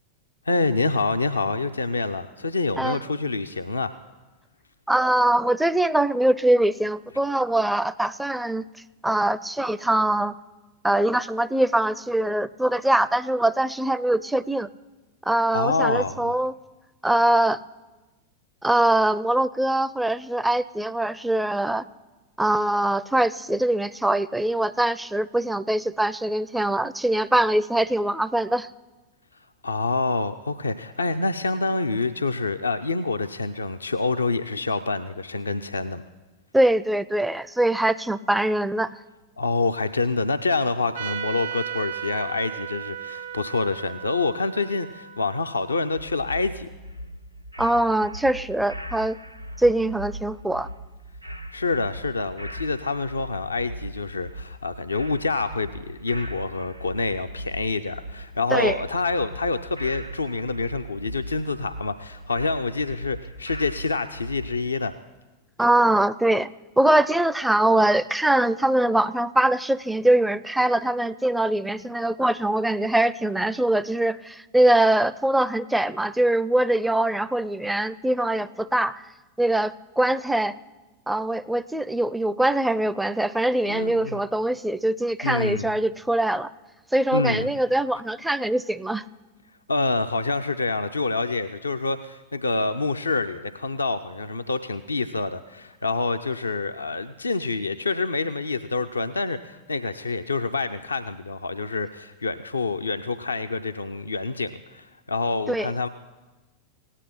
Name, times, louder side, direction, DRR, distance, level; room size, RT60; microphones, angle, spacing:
voice 1, 0.5-3.9 15.5-16.3 29.6-36.0 39.4-46.7 51.5-64.9 83.6-84.2 85.2-85.7 87.1-87.5 89.7-105.9, left 3 dB, 80° left, 9 dB, 0.4 m, -27 dB
voice 2, 4.9-8.6 9.0-10.4 10.8-14.7 15.3-16.6 17.0-17.6 18.6-21.8 22.4-28.7 36.5-38.9 47.6-49.2 49.6-50.7 58.5-58.7 65.6-66.5 66.8-79.0 79.4-80.6 81.1-86.5 86.9-89.0 105.5-105.7, right 1 dB, 5° right, 16 dB, 0.4 m, -22 dB
Trumpet, 40.9-46.0, right 9 dB, 65° right, 1.0 m, -36 dB
sound 1, 46.0-64.6, equal, 90° right, 0.5 m, -39 dB
16.5 x 9.9 x 8.6 m, 1.2 s
figure-of-eight pair, 90°, 0 cm